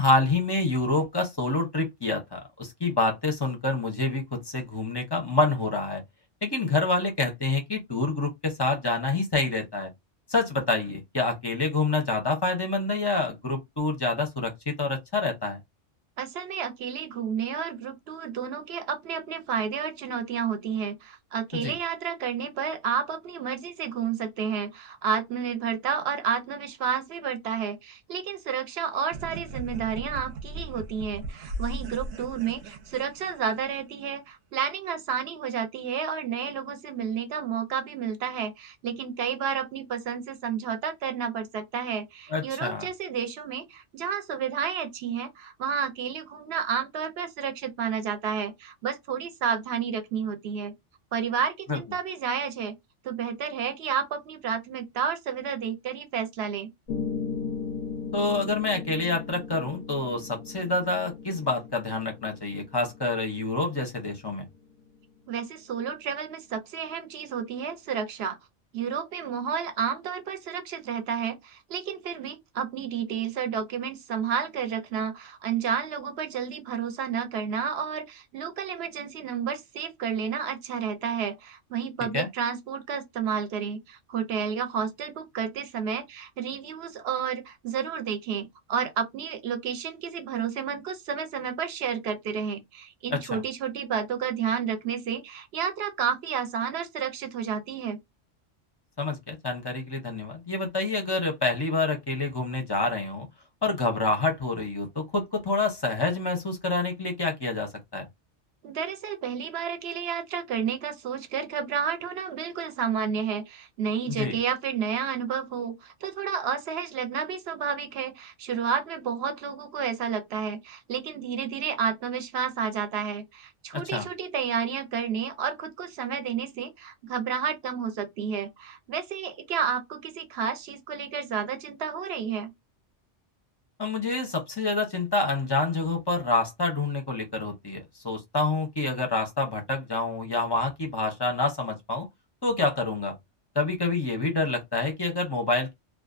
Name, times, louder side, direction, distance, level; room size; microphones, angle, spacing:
voice 1, 0.0-6.0 6.4-9.9 10.3-15.6 21.6-21.7 42.3-42.9 51.7-51.8 58.1-64.4 82.1-82.3 93.1-93.4 99.0-103.3 103.6-108.1 114.1-114.4 123.7-124.1 133.8-142.1 142.4-143.1 143.5-145.7, left 3 dB, 30° left, 0.5 m, -27 dB
voice 2, 16.2-50.7 51.1-52.7 53.0-56.7 65.3-68.4 68.7-98.0 108.6-132.5, right 7 dB, 65° right, 0.8 m, -31 dB
sound 1, 29.1-33.9, right 2 dB, 90° right, 0.9 m, -38 dB
Piano, 56.9-64.9, left 5 dB, 85° left, 0.9 m, -37 dB
2.4 x 2.2 x 2.4 m
omnidirectional pair, 1.2 m